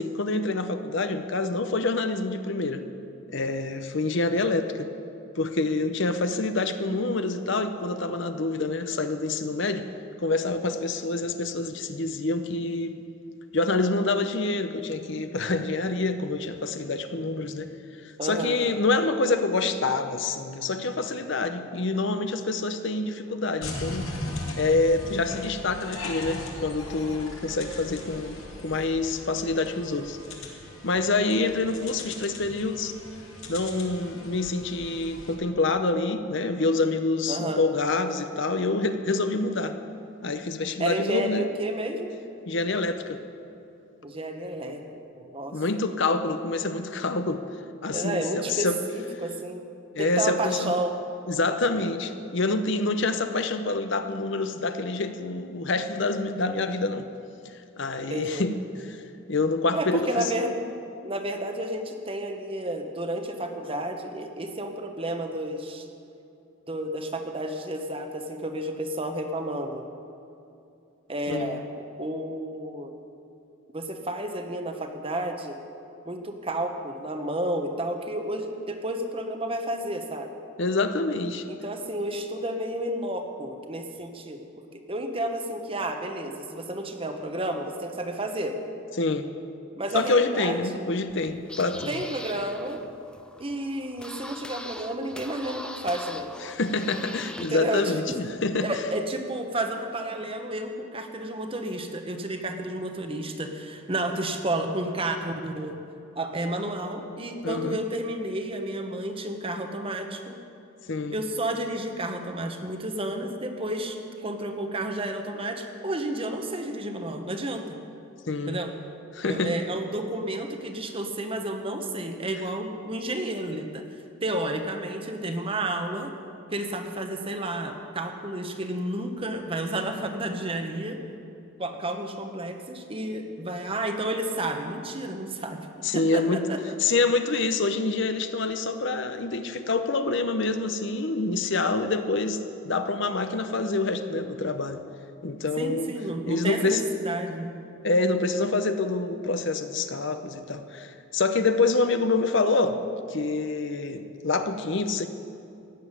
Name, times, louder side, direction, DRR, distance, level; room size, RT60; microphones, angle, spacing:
voice 1, 0.0-2.8 3.3-4.9 5.4-9.9 10.2-13.0 13.5-17.7 18.0-24.1 24.5-30.2 30.8-33.0 33.5-39.8 40.2-41.5 42.5-43.2 45.5-47.4 47.8-48.8 50.0-50.7 51.3-57.1 57.8-58.5 58.9-59.0 59.3-60.3 71.3-71.6 80.6-81.4 89.0-89.3 89.9-92.0 96.4-98.8 107.4-107.8 110.9-111.2 118.3-118.6 119.1-119.5 135.8-136.4 136.8-144.8 145.2-145.9 146.3-146.8 147.8-152.8 153.1-155.1, left 3 dB, 55° left, 9 dB, 0.7 m, -26 dB
voice 2, 18.2-18.6 37.3-37.6 40.8-42.1 44.0-44.8 45.1-45.6 47.9-49.6 50.0-50.9 58.1-58.5 59.7-60.5 61.0-65.9 66.7-69.8 71.1-71.6 72.0-72.9 73.7-75.6 76.0-80.3 81.5-84.4 84.9-88.5 89.8-90.8 91.9-92.8 93.4-96.3 97.4-98.0 98.6-105.7 106.1-110.3 111.1-117.8 118.5-118.7 119.2-123.8 124.2-126.1 126.5-131.0 131.6-135.6 135.9-136.7 145.6-147.5, right 1 dB, 25° right, 5 dB, 1.0 m, -31 dB
sound 1, 23.6-35.3, left 2 dB, 70° left, 2.3 m, -39 dB
sound 2, 91.1-97.6, left 1 dB, 5° left, 0.4 m, -42 dB
16.0 x 7.1 x 9.8 m, 2.6 s
head